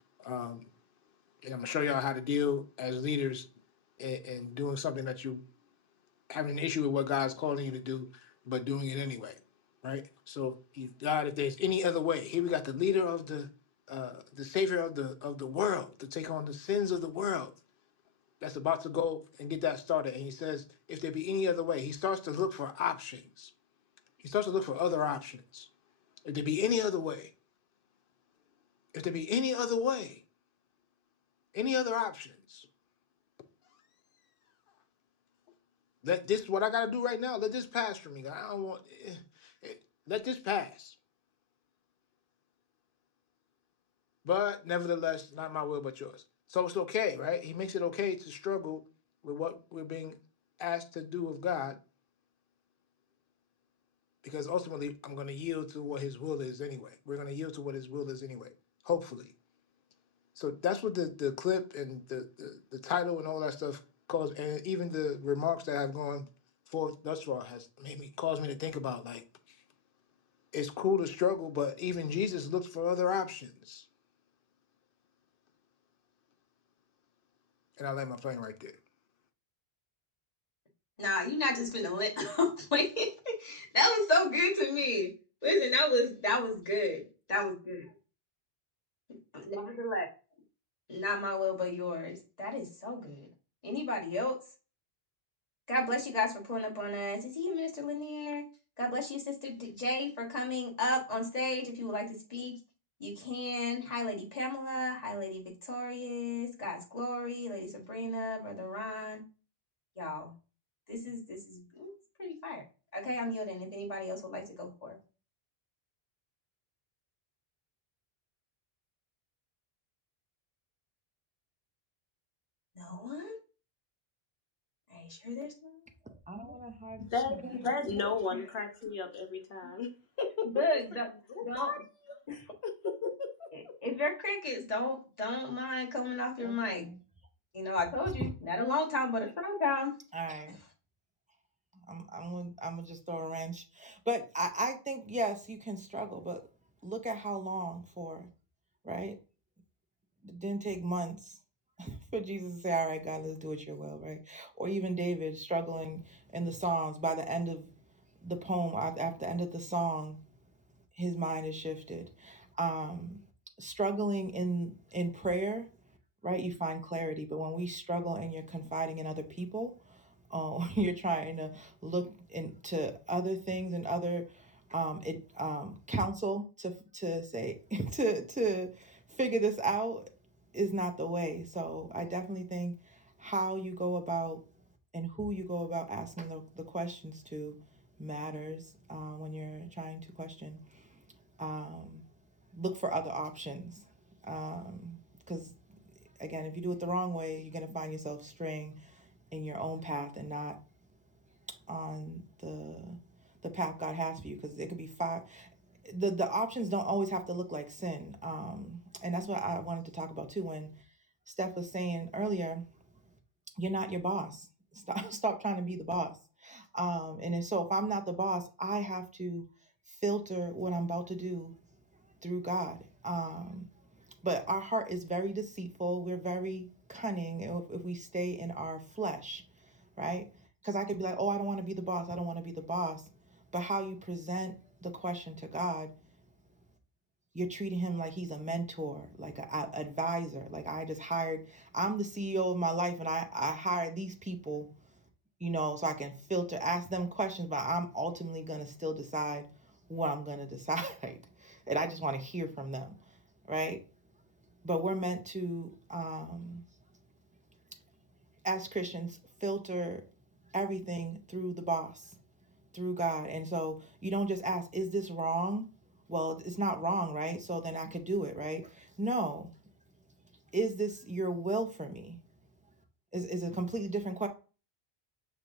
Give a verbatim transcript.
Um, and I'm gonna show y'all how to deal as leaders in, in doing something that you having an issue with what God's calling you to do, but doing it anyway, right? So, God, if there's any other way, here we got the leader of the, uh, the savior of the of the world to take on the sins of the world. That's about to go and get that started. And he says, if there be any other way, he starts to look for options. He starts to look for other options. If there be any other way, if there be any other way, any other options, let this, what I got to do right now, let this pass for me. I don't want, eh, eh, let this pass. But nevertheless, not my will, but yours. So it's okay, right? He makes it okay to struggle with what we're being asked to do of God, because ultimately I'm going to yield to what his will is anyway. We're going to yield to what his will is anyway, hopefully. So that's what the, the clip and the, the, the title and all that stuff caused, and even the remarks that have gone forth thus far has made me, caused me to think about, like, it's cool to struggle, but even Jesus looked for other options. And I land my plane right there. Nah, you're not just finna let that was so good to me. Listen, that was that was good. That was good. Nevertheless, not my will but yours. That is so good. Anybody else? God bless you guys for pulling up on us. Is he Minister Lanier? God bless you, Sister Jay, for coming up on stage. If you would like to speak, you can. Hi, Lady Pamela. Hi, Lady Victorious. God's Glory. Lady Sabrina. Brother Ron. Y'all, this is this is it's pretty fire. Okay, I'm yielding. If anybody else would like to go for it. No one? Are you sure there's no one? I don't want to hide. That that no one cracks me up every time. Look, don't, don't if you're crickets, don't don't mind coming off your mic. You know, I told you, not a long time, but a strong time. All right. I'm I'm gonna I'm gonna just throw a wrench. But I, I think yes, you can struggle, but look at how long for, right? It didn't take months for Jesus to say, all right, God, let's do it your will, right? Or even David struggling in the Psalms. By the end of the poem, after the end of the song, his mind is shifted. Um, struggling in in prayer, right? You find clarity. But when we struggle and you're confiding in other people, oh, you're trying to look into other things and other um, it um, counsel to to say to to figure this out is not the way. So I definitely think how you go about and who you go about asking the, the questions to matters uh, when you're trying to question. Um, look for other options because again, if you do it the wrong way, you're going to find yourself straying in your own path and not on the the path God has for you, because it could be five the the options don't always have to look like sin, um and that's what I wanted to talk about too. When Steph was saying earlier, you're not your boss. Stop stop trying to be the boss. Um and then, so if I'm not the boss, I have to filter what I'm about to do through God. Um but our heart is very deceitful. We're very cunning if, if we stay in our flesh, right? Because I could be like, oh, I don't want to be the boss. I don't want to be the boss. But how you present the question to God, you're treating him like he's a mentor, like an advisor. Like, I just hired, I'm the C E O of my life, and I, I hired these people, you know, so I can filter, ask them questions, but I'm ultimately going to still decide what I'm going to decide. And I just want to hear from them, right? But we're meant to, um, as Christians, filter everything through the boss, through God. And so you don't just ask, is this wrong? Well, it's not wrong, right? So then I could do it, right? No. Is this your will for me? Is is a completely different question.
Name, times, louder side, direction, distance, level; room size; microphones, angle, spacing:
voice 1, 0.2-0.7 1.4-3.5 4.0-5.4 6.3-9.4 9.8-13.5 13.9-17.5 18.4-23.5 24.2-25.7 26.2-27.3 28.9-30.2 31.5-32.7 36.0-39.8 40.1-40.9 44.2-46.2 46.5-48.8 49.2-50.2 50.6-51.8 54.2-58.5 58.9-59.3 60.4-63.8 64.1-66.3 66.7-69.2 70.5-73.8 77.8-78.7, left 8 dB, 65° left, 0.7 m, -33 dB
voice 2, 81.0-85.1 85.4-87.8 89.5-90.0 90.9-93.3 93.6-94.4 95.7-98.4 98.8-102.6 103.0-109.2 110.0-110.3 110.9-111.9 112.2-112.6 112.9-115.0 122.7-123.4 124.9-125.8 127.6-127.7 129.6-129.7 130.4-131.1 131.4-131.7 132.3-132.4 133.5-136.8 137.5-140.0, left 2 dB, 40° left, 1.4 m, -33 dB
voice 3, 126.1-127.4 127.9-128.0 136.4-137.0 140.1-140.6 141.9-146.4 146.8-148.3 148.8-149.2 150.2-151.4 151.8-157.7 158.2-160.2 161.0-163.2 163.6-165.7 166.2-180.0 180.5-184.4 184.9-187.6 188.0-190.9 191.4-192.0 192.5-193.8 194.2-195.5 196.2-199.1 199.3-200.6 201.7-203.0 203.4-205.5 205.8-210.7 211.3-212.6 213.6-214.5 214.7-216.1 216.4-219.4 219.9-221.5 222.2-223.7 224.2-229.4 230.0-230.3 230.6-233.1 233.5-234.5 234.8-235.9 237.3-244.7 245.4-249.4 249.9-253.1 253.5-253.8 254.6-256.6 258.4-260.0 260.5-262.1 262.7-265.7 266.1-269.5 270.5-272.2 273.1-274.3, right 2 dB, 10° right, 0.4 m, -35 dB
voice 4, 127.0-129.9 130.2-130.5 131.4-131.8 132.3-133.5, left 5 dB, 85° left, 1.1 m, -34 dB
5.9 x 3.3 x 2.5 m
omnidirectional pair, 1.0 m